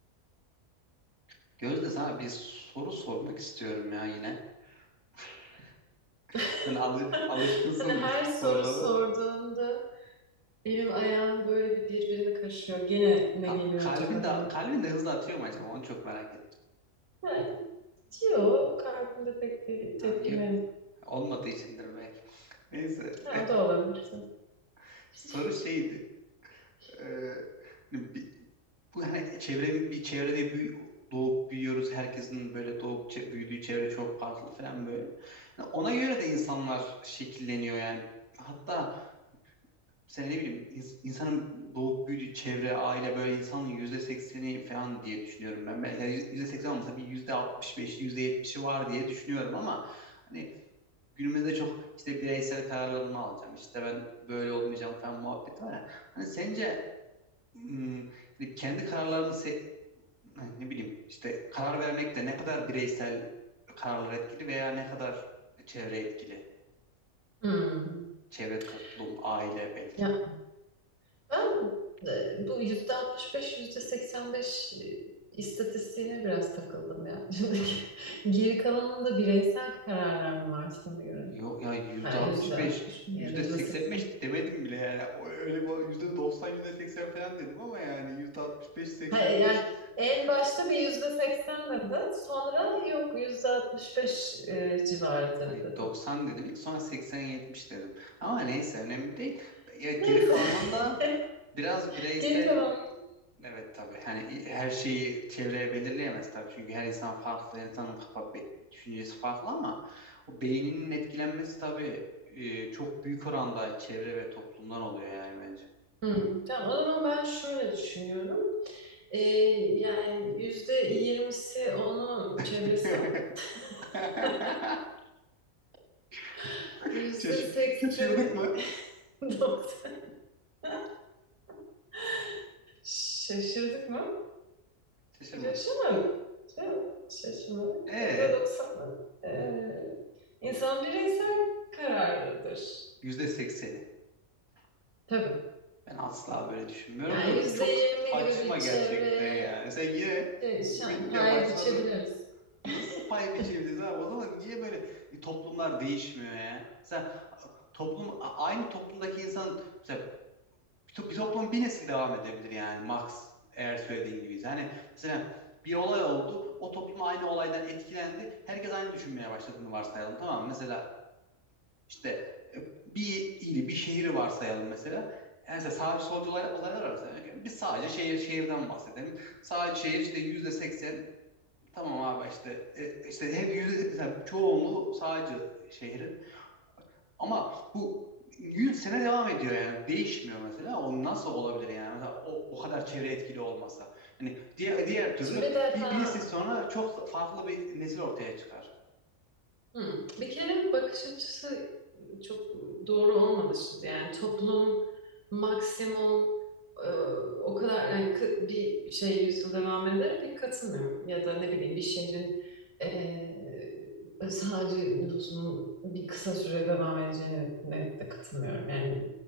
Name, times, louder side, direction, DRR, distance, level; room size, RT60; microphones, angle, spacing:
voice 1, 1.6-4.4 4.7-4.8 5.1-5.7 6.3-8.1 8.4-9.1 13.5-16.2 20.0-20.4 21.1-23.4 24.8-26.0 26.4-26.7 27.0-28.5 28.9-38.1 38.4-39.1 40.1-50.4 51.2-51.7 52.0-56.8 57.5-59.6 60.2-60.9 61.2-63.3 63.8-65.2 65.7-66.4 68.3-70.0 81.3-82.8 83.2-88.5 88.8-89.5 90.2-90.3 95.5-101.0 101.6-102.6 103.4-108.4 108.7-112.0 112.3-115.6 122.4-122.5 122.8-123.1 123.9-124.8 126.1-126.4 126.7-127.5 127.8-128.5 135.2-135.5 137.9-138.3 143.0-143.8 145.9-147.7 148.1-150.2 150.7-151.8 152.6-156.6 156.9-157.5 157.7-160.0 160.9-163.3 163.5-165.2 165.6-170.8 172.0-181.1 181.7-186.5 187.2-187.9 188.4-195.4 195.7-198.7, right 1 dB, 90° right, 0 dB, 8.0 m, -34 dB
voice 2, 6.3-6.8 7.1-9.8 10.6-14.5 17.2-17.6 18.1-20.6 23.2-24.2 25.1-25.4 26.8-26.9 67.4-68.1 68.7-69.0 70.0-70.4 71.3-71.7 72.0-75.0 75.3-81.3 82.0-83.6 83.9-84.0 89.1-89.6 90.0-95.7 100.0-101.1 101.9-102.8 116.0-123.1 123.4-123.9 124.2-124.5 126.3-127.7 128.0-128.8 129.2-130.1 130.6-130.8 131.5-131.6 131.9-132.4 132.8-134.1 135.3-136.1 136.6-138.9 139.2-140.0 140.4-141.5 141.7-142.9 145.1-145.4 147.1-149.5 150.4-152.1 152.6-153.0 153.4-153.5 195.2-196.2 199.7-201.6 202.0-204.8 205.3-206.2 206.8-219.1, right 1 dB, 60° right, 0 dB, 5.9 m, -31 dB
28.5 x 17.0 x 9.1 m, 0.95 s
omnidirectional pair, 1.5 m